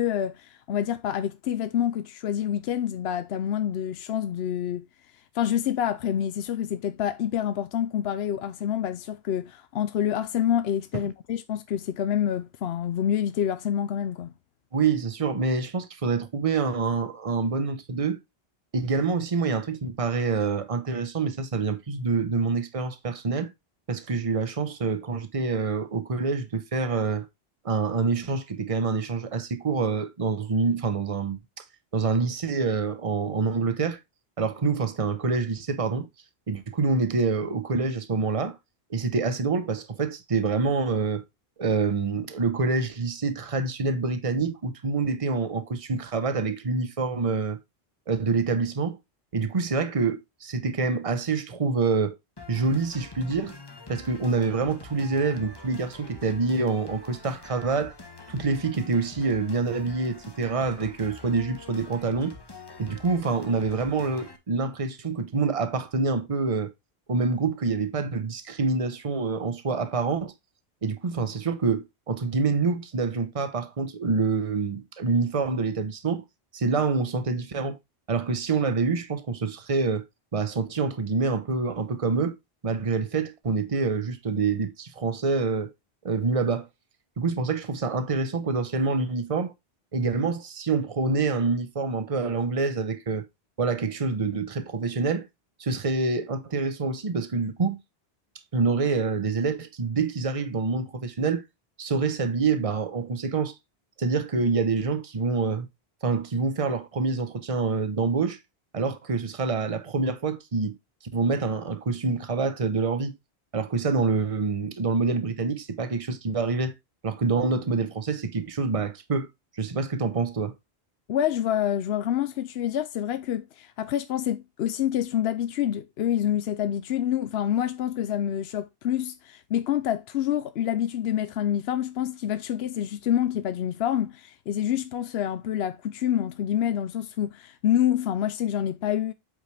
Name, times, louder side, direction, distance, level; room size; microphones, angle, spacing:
voice 1, 0.0-4.9 5.3-14.3 121.1-139.1, left 10 dB, 80° left, 0.9 m, -27 dB
voice 2, 14.7-18.2 18.7-23.5 23.9-27.3 27.6-31.6 31.9-34.0 34.4-36.1 36.5-38.6 38.9-41.2 41.6-47.6 48.1-49.0 49.3-52.1 52.5-53.6 53.9-57.9 58.3-62.3 62.8-66.7 67.1-70.3 70.8-76.2 76.5-77.8 78.1-80.0 80.3-82.4 82.6-85.7 86.0-86.6 87.2-89.5 89.9-93.2 93.6-95.3 95.6-97.8 98.5-101.4 101.8-103.5 104.0-105.7 106.0-108.4 108.7-110.8 111.1-113.1 113.5-116.7 117.0-119.3 119.6-120.5, right 4 dB, 35° right, 1.0 m, -26 dB
sound 1, 52.4-64.4, left 2 dB, 25° left, 1.2 m, -45 dB
8.1 x 5.0 x 3.3 m
omnidirectional pair, 1.0 m